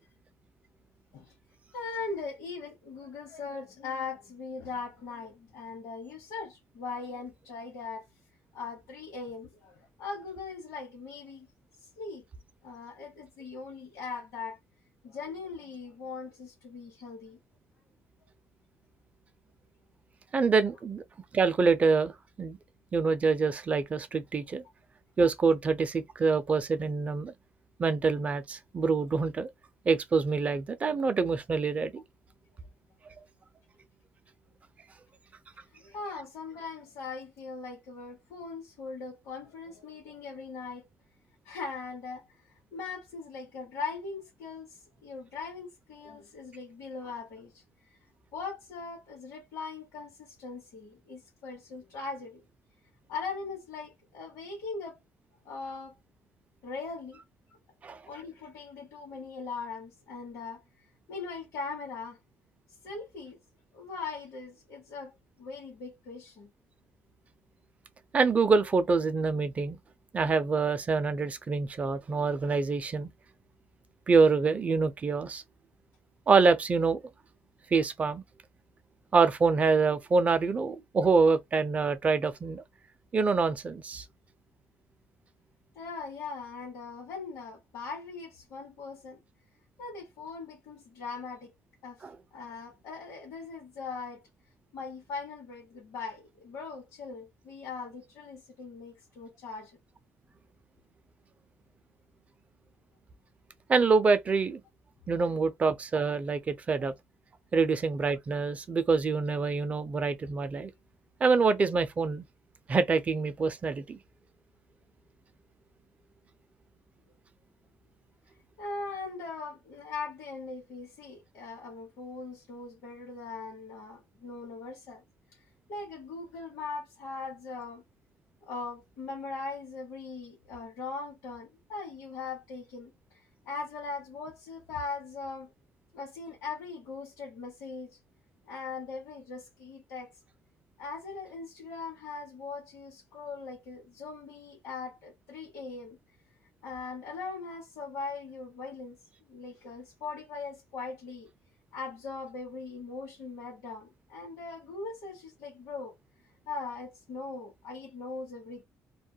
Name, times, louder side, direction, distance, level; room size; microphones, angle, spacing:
voice 1, 1.7-8.0 8.5-11.5 11.8-12.2 12.6-14.6 15.0-17.4 35.7-40.9 41.4-47.6 47.9-48.0 48.3-52.4 53.1-55.0 55.4-56.0 56.6-57.2 58.0-60.6 61.1-62.2 62.8-63.4 63.7-66.5 85.7-89.2 89.8-91.5 91.8-92.1 92.3-94.3 94.7-99.8 118.6-125.0 125.3-125.4 125.7-127.8 128.4-135.5 135.9-138.0 138.4-140.1 140.8-146.0 146.6-149.0 149.3-151.3 151.7-155.9 156.5-158.6, left 4 dB, 75° left, 0.8 m, -40 dB
voice 2, 20.3-21.0 21.3-22.1 22.4-22.6 22.9-24.6 25.2-27.3 27.8-29.5 29.9-32.0 57.8-58.0 68.1-69.8 70.1-73.1 74.1-75.4 76.3-77.0 77.7-78.2 79.1-82.6 83.1-84.1 92.0-92.2 103.7-104.6 105.1-106.9 107.5-110.7 111.2-112.2 112.7-114.0, right 4 dB, 25° right, 0.4 m, -26 dB
2.2 x 2.2 x 2.7 m
cardioid pair, 145°, 6 cm